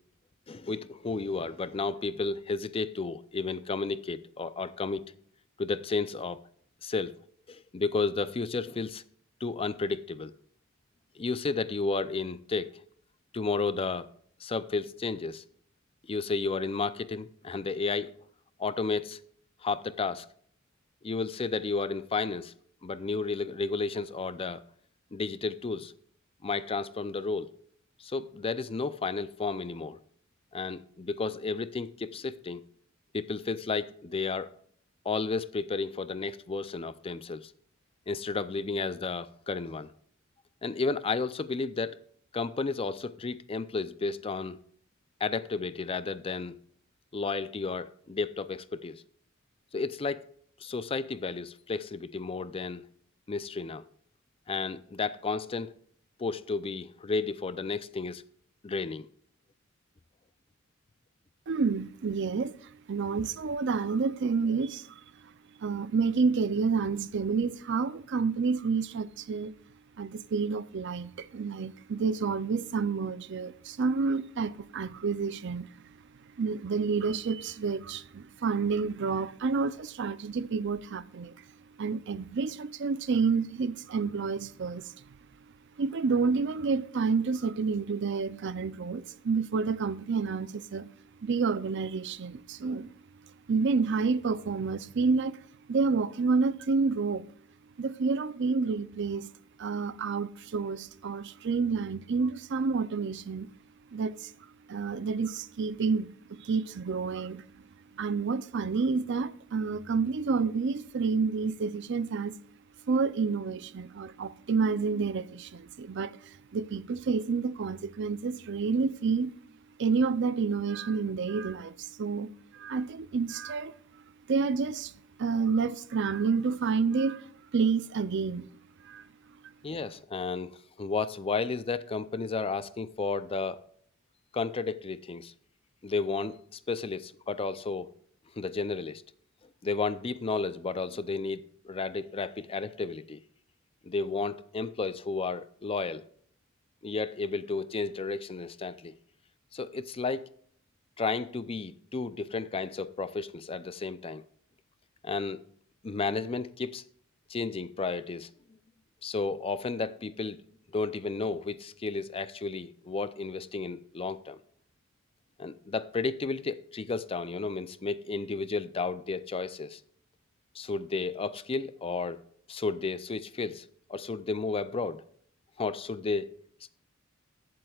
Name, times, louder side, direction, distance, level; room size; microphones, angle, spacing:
voice 1, 0.5-5.0 5.6-6.4 6.8-7.2 7.5-9.0 9.4-10.3 11.2-12.7 13.3-14.1 14.4-15.4 16.1-18.1 18.6-19.2 19.6-20.3 21.0-22.5 22.8-24.6 25.1-25.9 26.4-27.5 28.0-30.0 30.5-32.6 33.1-34.5 35.0-37.5 38.1-39.9 40.6-42.0 42.3-44.6 45.2-46.6 47.1-49.0 49.7-50.3 50.6-52.8 53.3-53.8 54.5-55.7 56.2-58.2 58.6-59.1 129.6-130.5 130.8-133.6 134.3-135.3 135.8-137.9 138.4-139.0 139.6-143.2 143.8-146.0 146.8-148.9 149.5-150.3 151.0-154.2 155.0-155.4 155.8-156.8 157.3-158.3 159.0-160.4 160.7-164.4 165.4-169.8 170.5-172.2 172.5-173.6 173.9-175.0 175.6-176.3, left 4 dB, 25° left, 0.5 m, -32 dB
voice 2, 61.5-65.3 65.6-69.5 70.0-75.7 76.4-81.4 81.8-84.9 85.8-90.9 91.2-92.9 93.5-95.4 95.7-97.3 97.8-99.3 99.6-103.5 103.9-104.3 104.7-107.4 107.9-112.4 112.9-119.3 119.8-123.7 124.3-124.9 125.2-128.5 128.8-129.1, right 4 dB, 60° right, 0.5 m, -29 dB
22.5 x 7.7 x 2.4 m
head